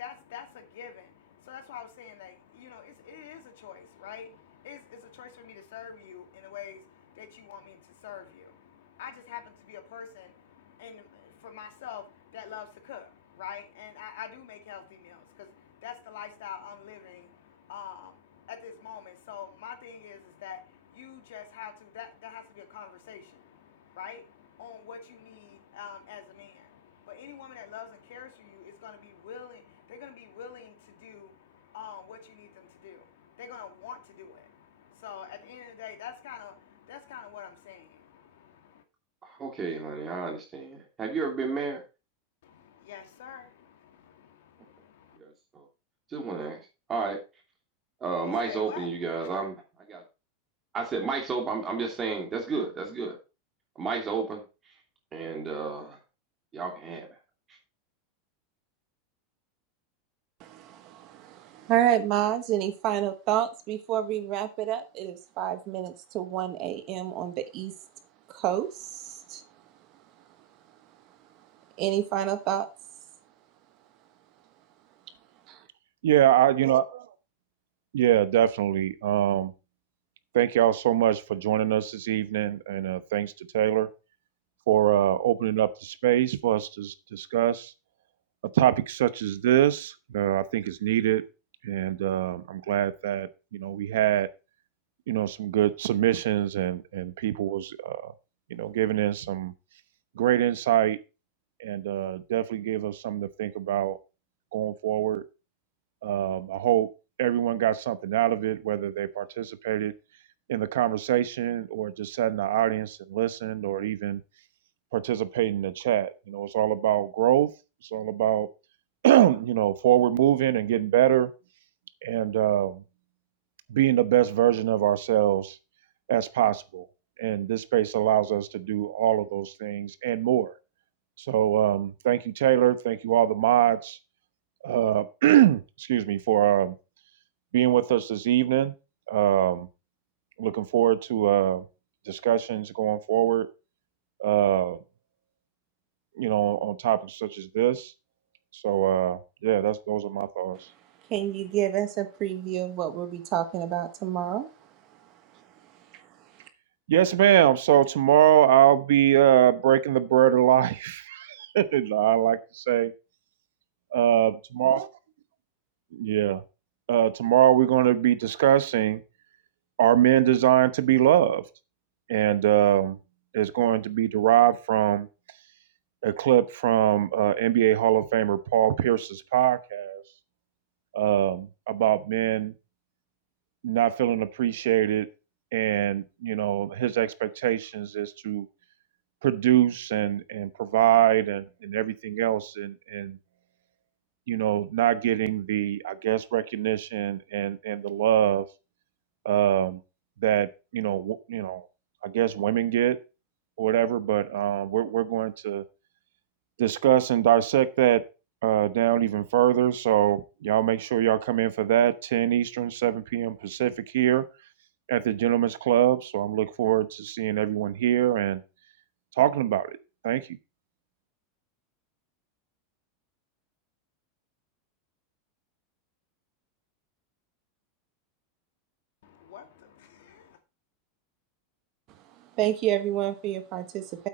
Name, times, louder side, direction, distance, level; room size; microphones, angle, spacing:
voice 1, 0.0-38.8 42.4-45.2 48.2-48.9 49.2-49.4 229.0-230.4, left 9 dB, 70° left, 2.1 m, -45 dB
voice 2, 39.2-41.8 45.2-45.7 46.1-47.2 48.0-50.0 50.7-53.2 53.7-54.8 55.1-56.0 56.5-57.1 57.5-57.6, right 4 dB, 15° right, 2.8 m, -32 dB
voice 3, 60.4-67.7 68.3-69.4 71.8-72.7 75.5-75.6 151.1-154.5 232.4-234.1, right 12 dB, 35° right, 1.1 m, -29 dB
voice 4, 76.0-77.0 77.9-79.5 80.3-83.9 84.7-87.7 88.5-91.2 91.6-94.3 95.1-98.1 98.5-99.5 100.2-101.0 101.6-104.0 104.5-105.2 106.0-106.9 107.2-109.9 110.5-114.2 114.9-117.5 117.9-118.5 119.0-121.3 122.0-122.8 123.7-125.6 126.1-126.9 127.2-130.5 131.2-134.0 134.6-136.7 137.5-138.7 139.1-139.7 140.4-141.6 142.1-143.5 144.2-144.8 146.2-147.9 148.6-150.6 156.9-162.9 163.9-164.9 165.9-166.4 166.9-169.0 169.8-171.4 172.1-173.0 173.3-175.1 176.0-180.0 180.9-182.5 183.6-185.1 185.5-188.5 189.2-193.2 194.3-198.5 199.2-199.8 200.2-201.6 202.0-203.0 203.6-205.6 206.6-208.1 208.4-214.2 214.9-218.4 219.2-219.7 220.0-220.2, right 12 dB, 80° right, 0.9 m, -23 dB
8.9 x 8.3 x 4.2 m
supercardioid pair, 180°, 0 cm